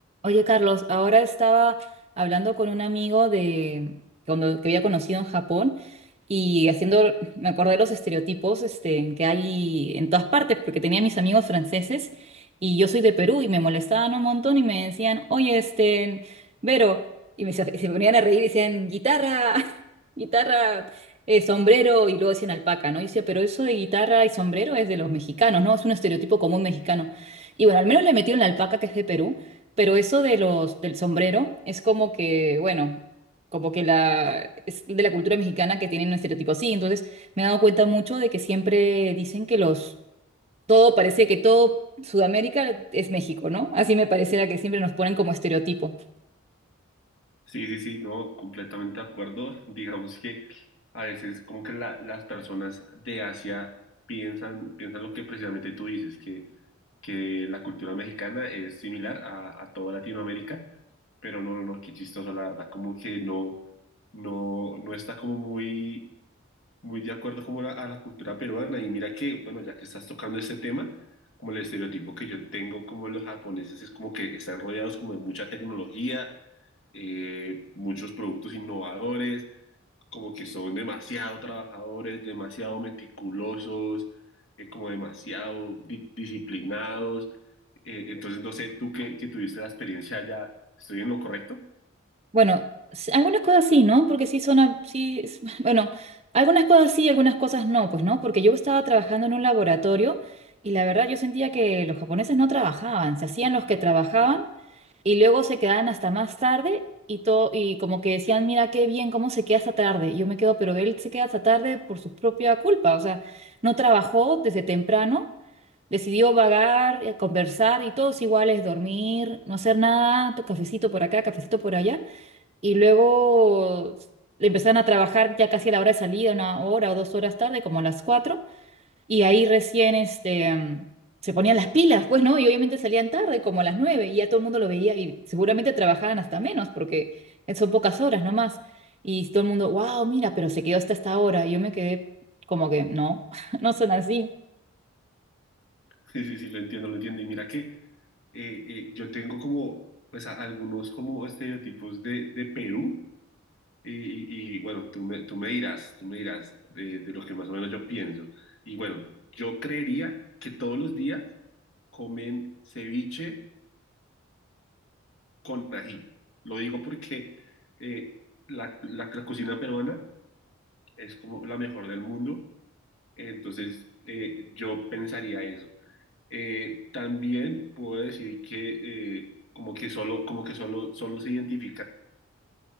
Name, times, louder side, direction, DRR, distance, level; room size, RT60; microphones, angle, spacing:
voice 1, 0.2-1.8 2.2-3.9 4.3-5.7 6.3-12.1 12.6-16.4 16.6-17.0 17.4-19.7 20.2-20.8 21.3-29.3 29.8-33.0 33.5-34.5 34.9-39.9 40.7-41.7 42.0-45.9 92.3-92.6 92.9-100.2 100.6-104.4 105.0-106.8 107.1-113.2 113.6-115.2 115.9-122.0 122.6-123.9 124.4-128.4 129.1-130.8 131.2-137.1 137.5-138.5 139.0-142.0 142.5-144.3, right 2 dB, 30° right, 8 dB, 0.9 m, -22 dB
voice 2, 47.5-50.6 50.9-53.7 54.1-56.5 57.0-60.6 61.2-63.6 64.1-66.1 66.8-70.9 71.4-76.3 76.9-79.4 80.1-84.0 84.6-87.3 87.8-90.5 90.8-91.6 146.1-147.7 148.3-149.8 150.1-153.0 153.8-159.1 159.3-161.3 161.9-163.4 165.4-166.0 166.4-167.5 167.8-168.1 168.5-170.0 171.0-172.4 173.2-175.7 176.3-179.3 179.5-181.8, equal, 65° left, 3 dB, 2.7 m, -34 dB
15.0 x 10.0 x 7.9 m, 0.86 s
head